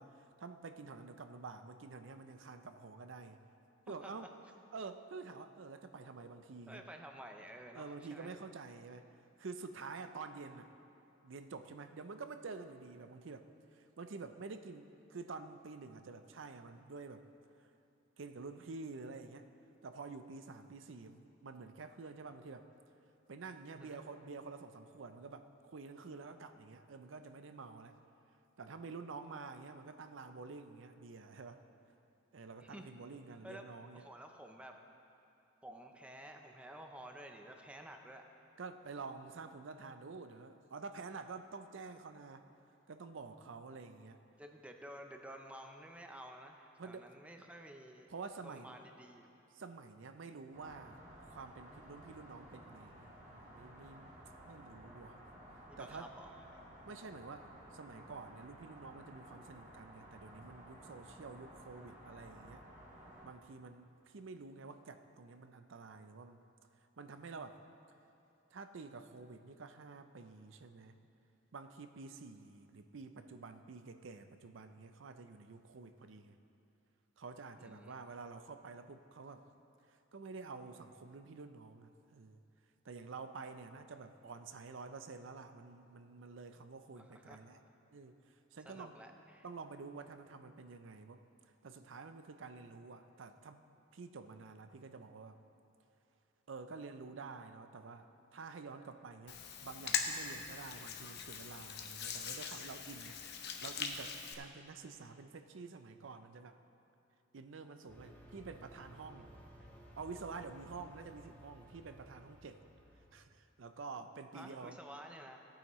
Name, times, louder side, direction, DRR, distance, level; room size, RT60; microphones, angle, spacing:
voice 1, 0.0-3.4 3.9-4.3 4.7-6.8 7.7-9.1 9.4-10.7 11.2-13.5 13.7-17.2 18.2-19.5 19.8-22.7 23.3-28.0 28.6-31.6 32.3-34.0 38.6-42.5 42.9-44.2 46.8-47.1 48.1-48.8 49.5-51.0 51.3-54.1 54.4-55.2 55.8-56.1 56.9-62.6 63.2-66.4 67.0-67.6 68.5-71.0 71.5-76.4 77.2-79.4 80.1-82.4 82.8-87.6 87.9-89.0 89.4-91.2 91.6-93.6 93.9-95.4 96.5-106.6 107.3-109.4 110.0-112.6 113.1-114.8, right 4 dB, 65° right, 9 dB, 0.5 m, -49 dB
voice 2, 6.7-8.3 23.7-24.0 32.6-32.9 33.4-33.7 33.9-34.8 35.6-38.2 44.4-48.1 48.4-49.3 55.7-56.3 77.6-77.9 87.0-87.4 88.6-89.5 109.6-109.7 114.3-115.4, right 1 dB, 5° right, 3 dB, 0.6 m, -52 dB
sound 1, 50.5-63.3, right 1 dB, 35° right, 2.1 m, -55 dB
Hands, 99.3-104.3, left 6 dB, 55° left, 0.8 m, -41 dB
sound 2, 107.9-113.1, right 1 dB, 10° left, 1.5 m, -57 dB
17.0 x 8.8 x 3.1 m, 2.8 s
head